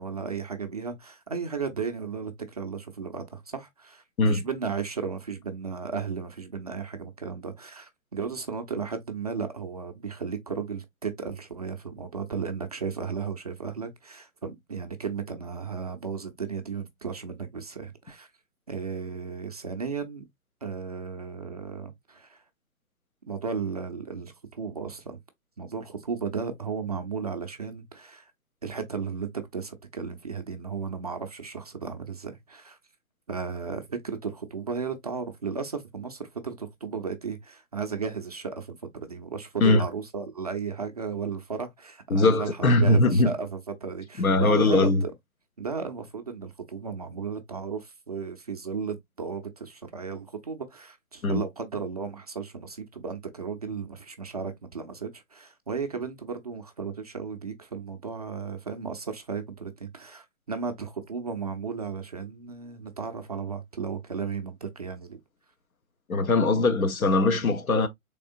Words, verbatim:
ولا أي حاجة بيها، أي حاجة تضايقني أقول لها: اتكلي على الله شوفي اللي بعدها، صح؟ ما فيش إمم. بيننا عِشرة، ما فيش بيننا أهل، ما فيش بيننا أي حاجة من الكلام ده. جواز الصالونات إلى حدٍ ما لأ، هو بيخلّيك كراجل تتقل شوية في الموضوع ده، لإنك شايف أهلها وشايف أهلك، ف يعني كلمة أنا هابوّظ الدنيا دي ما بتطلعش منك بالساهل. آآ ثانيًا، آآ موضوع ال ال الخطوبة أصلًا، موضوع الخطوبة ده هو معمول علشان الحتّة اللي أنت كنت لسه بتتكلّم فيها دي، إن هو أنا ما أعرفش الشخص ده عامل إزاي. ففكرة الخطوبة هي للتعارف. للأسف في مصر فترة الخطوبة بقت إيه، أنا عايز أجهّز الشقة في الفترة دي، ما بابقاش فاضي إمم. للعروسة ولا أي حاجة ولا الفرح، أنا عايز بالضبط. ألحق أجهّز الشقة في الفترة دي. ما هو لأ ده اللي قصدي. غلط. ده المفروض إن الخطوبة معمولة للتعارف في ظِل الضوابط الشرعية للخطوبة، عشان إمم. لو قدّر الله ما حصلش نصيب تبقى أنت كراجل ما فيش مشاعرك ما اتلمستش، وهي كبنت برضه ما اختلطتش أوي بيك، فالموضوع فاهم، ما أثّرش عليكم أنتم الاتنين. إنما الخطوبة معمولة علشان نتعرف على بعض، لو كلامي منطقي يعني ليه. أنا فاهم قصدك، بس أنا مش مقتنع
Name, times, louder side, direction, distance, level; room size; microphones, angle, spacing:
voice 1, 0.0-18.3 18.7-20.2 20.6-22.4 23.3-25.2 25.6-28.3 28.6-32.8 33.3-45.1 45.6-65.2, right 5 dB, 30° right, 0.4 m, -34 dB
voice 2, 42.1-43.3 44.2-45.0 51.2-51.4 66.1-67.9, left 2 dB, 80° left, 0.9 m, -21 dB
3.5 x 3.4 x 2.5 m
figure-of-eight pair, 130°, 42 cm